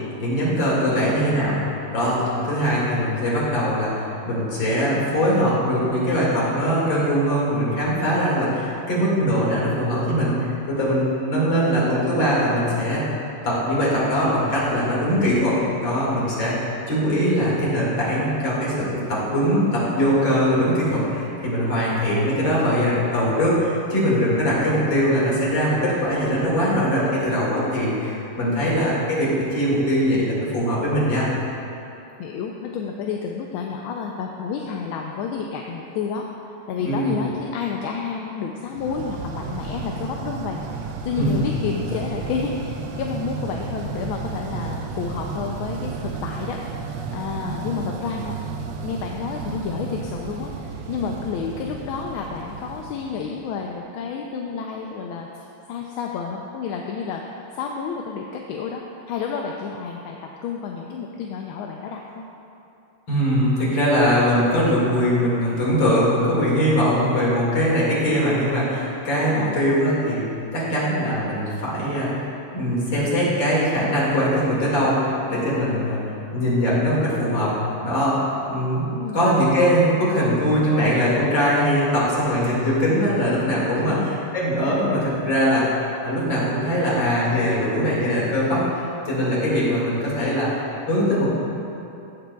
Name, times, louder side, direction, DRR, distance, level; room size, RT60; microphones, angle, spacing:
voice 1, 0.2-1.5 1.9-13.0 13.4-31.3 36.8-37.1 41.2-41.3 63.1-70.2 70.5-72.2 72.5-76.0 76.3-77.5 77.8-78.2 78.5-84.0 84.3-85.8 86.0-88.7 89.1-90.5 90.9-91.3, equal, 60° left, -6 dB, 2.8 m, -21 dB
voice 2, 28.4-28.8 32.2-36.3 36.7-46.6 47.1-48.4 48.8-62.2 69.3-69.7 78.9-79.3 79.8-80.0 83.7-84.2, left 6 dB, 80° left, 1 dB, 1.4 m, -30 dB
Voice Wave, 38.7-53.7, right 4 dB, 75° right, 1.3 m, -33 dB
15.5 x 6.7 x 2.3 m, 2.8 s
omnidirectional pair, 2.3 m